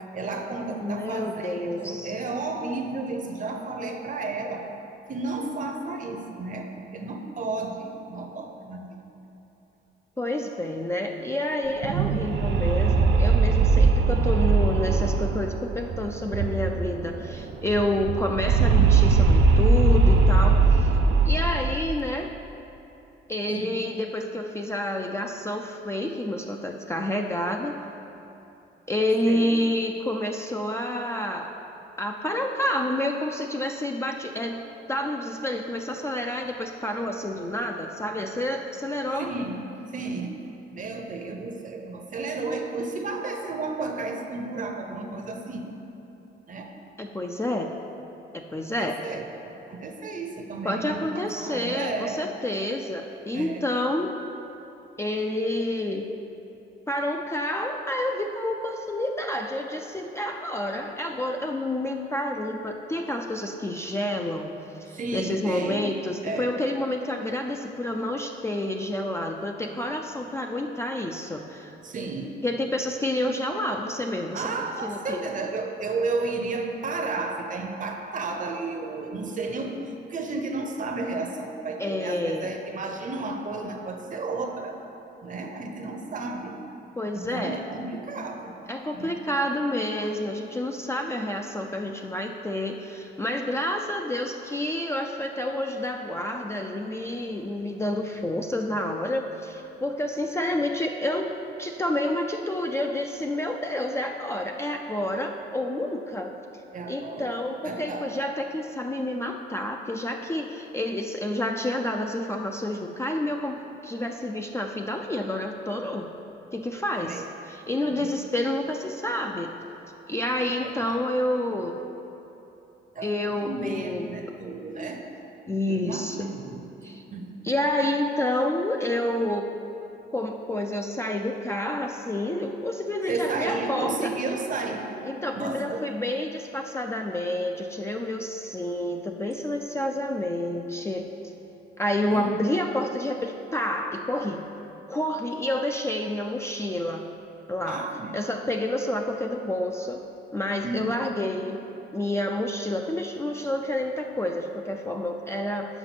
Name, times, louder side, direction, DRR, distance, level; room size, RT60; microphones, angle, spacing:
voice 1, 0.1-4.7 5.1-8.9 23.5-23.8 29.3-29.5 39.2-39.6 39.9-40.3 40.7-45.7 46.5-46.7 48.8-52.2 53.3-53.6 64.9-65.8 66.2-66.5 71.8-72.3 74.3-84.8 85.2-86.6 87.1-88.5 88.9-89.2 106.7-108.1 116.9-117.3 117.9-118.1 120.6-121.0 122.9-125.0 125.7-126.6 127.1-127.4 133.1-135.0 135.3-135.8 142.1-142.4 147.7-148.1 150.6-150.9, right 3 dB, 40° right, 4 dB, 0.8 m, -33 dB
voice 2, 0.8-2.1 10.2-20.9 21.2-22.3 23.3-27.8 28.9-31.5 32.0-34.6 34.9-39.3 47.0-47.7 48.3-49.0 50.6-54.1 55.0-56.1 56.9-71.7 72.4-74.5 74.8-75.2 81.8-82.6 87.0-87.6 88.7-106.3 106.9-116.1 116.5-119.5 120.1-121.8 123.0-124.1 125.5-126.3 126.8-127.0 127.4-129.5 130.1-134.1 135.0-141.1 141.8-144.4 144.9-147.1 147.5-147.9 148.1-150.0 150.3-151.6 151.9-155.8, left 1 dB, 15° left, 2 dB, 0.4 m, -29 dB
sound 1, 11.7-17.0 17.3-17.4 17.6-22.0, right 4 dB, 65° right, 0.5 m, -20 dB
5.9 x 4.8 x 6.0 m, 3.0 s
cardioid pair, 90°, 20 cm